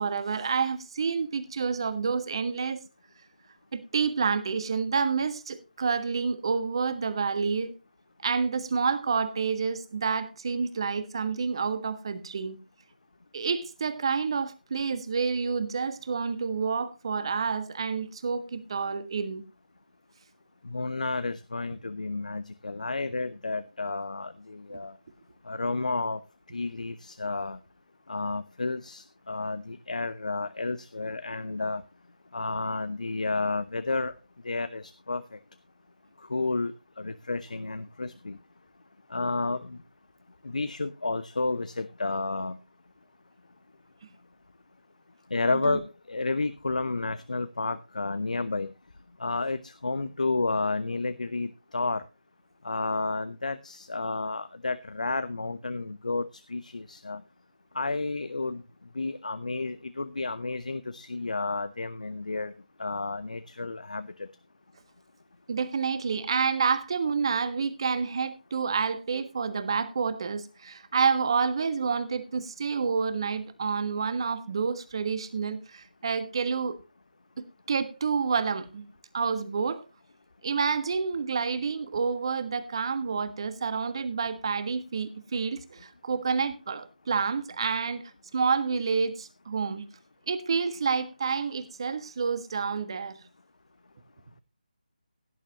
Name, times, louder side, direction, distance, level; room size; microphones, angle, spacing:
voice 1, 0.0-2.8 3.7-7.8 8.2-12.6 13.3-19.4 45.5-45.8 65.5-76.8 77.4-78.8 79.1-79.8 80.4-88.0 88.3-89.8 90.3-93.2, right 5 dB, 35° right, 1.5 m, -29 dB
voice 2, 20.6-25.0 25.4-26.2 26.5-27.6 28.1-31.8 32.3-34.1 34.4-35.4 36.2-38.4 39.1-39.8 40.4-42.6 45.3-48.7 49.2-52.0 52.6-57.2 57.7-58.6 58.9-62.5 62.8-64.3, left 3 dB, 60° left, 0.9 m, -31 dB
17.0 x 10.0 x 3.0 m
figure-of-eight pair, 155°, 5 cm